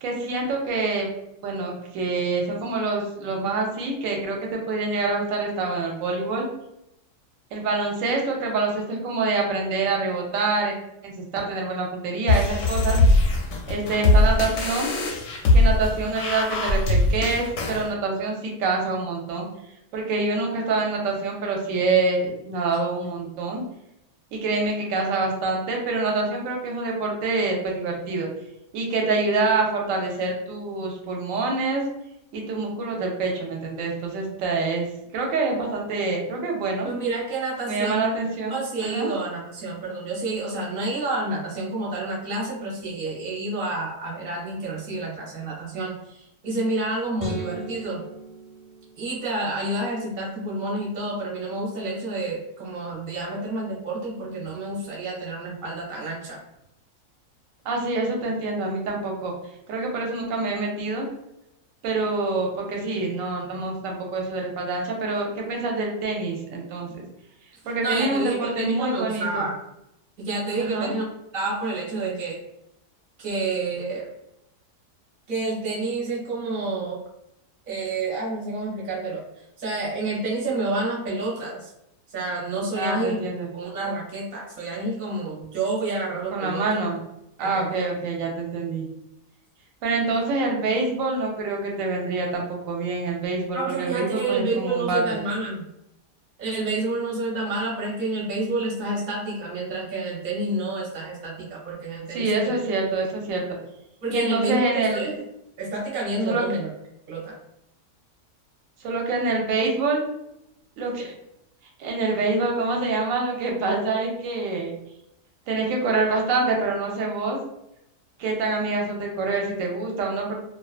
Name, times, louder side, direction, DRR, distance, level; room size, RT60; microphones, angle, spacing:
voice 1, 0.0-1.1 1.4-6.5 7.5-10.8 11.0-13.0 13.7-14.9 15.5-19.5 19.9-23.6 24.3-28.3 28.7-31.8 32.3-34.9 35.1-36.9 37.7-39.1 57.6-59.3 59.7-61.1 61.8-67.0 67.6-69.5 70.6-70.9 82.8-83.5 86.3-87.0 87.4-88.9 89.8-95.0 102.1-103.6 104.1-105.1 106.2-106.4 108.8-110.0 110.8-111.1 111.8-114.7 115.5-117.4 118.2-120.4, right 3 dB, 65° right, 0 dB, 0.9 m, -26 dB
sound 1, 12.3-17.8, left 2 dB, 70° left, 0.8 m, -20 dB
voice 2, 36.8-38.1 38.5-48.0 49.0-56.4 67.8-69.5 70.2-71.0 71.3-72.4 73.2-74.1 75.3-77.0 77.7-79.2 79.6-81.7 82.1-83.2 83.5-86.6 87.4-87.9 93.5-95.6 96.4-102.6 104.0-105.1 105.6-106.7 107.1-107.3, right 2 dB, 45° right, -5 dB, 0.7 m, -29 dB
sound 2, 47.2-49.5, right 1 dB, 20° left, 0.5 m, -37 dB
2.4 x 2.3 x 2.4 m, 0.83 s
omnidirectional pair, 1.7 m